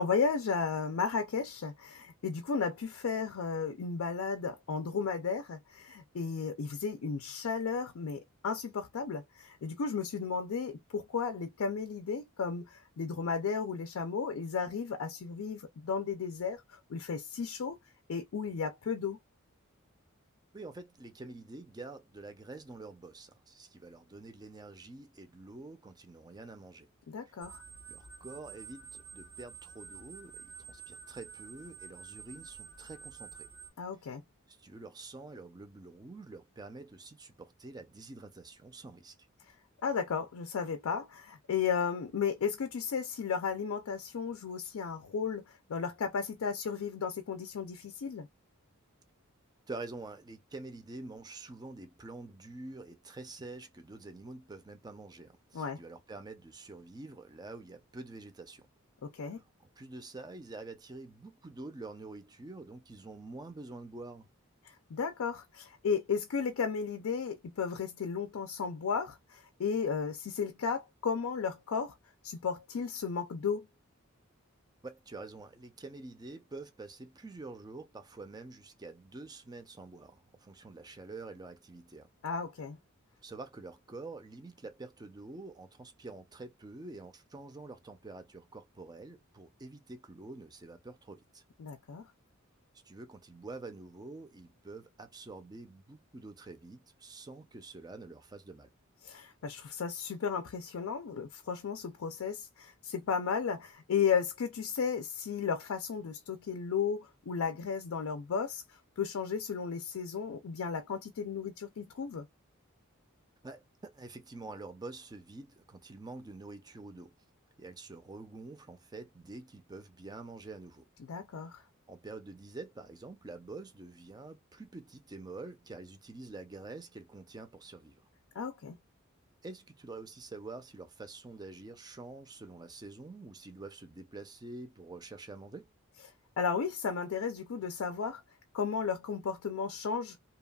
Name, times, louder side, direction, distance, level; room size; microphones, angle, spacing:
voice 1, 0.0-17.8 18.1-19.2 27.1-27.6 33.8-34.2 39.8-48.3 55.5-55.8 59.0-59.4 64.6-71.9 72.2-73.7 82.2-82.8 91.6-92.1 99.0-112.3 121.0-121.6 128.4-128.7 136.4-138.2 138.5-140.2, left 6 dB, 75° left, 0.4 m, -34 dB
voice 2, 20.5-26.9 27.3-27.4 27.9-33.5 34.5-39.1 49.7-58.7 59.3-59.4 59.8-64.3 74.8-82.1 83.2-91.4 92.8-98.7 113.4-117.1 117.6-120.9 121.4-121.6 121.9-128.0 129.4-135.7, right 3 dB, 20° right, 0.5 m, -47 dB
sound 1, 27.4-33.7, right 7 dB, 90° right, 1.4 m, -49 dB
2.8 x 2.3 x 2.3 m
head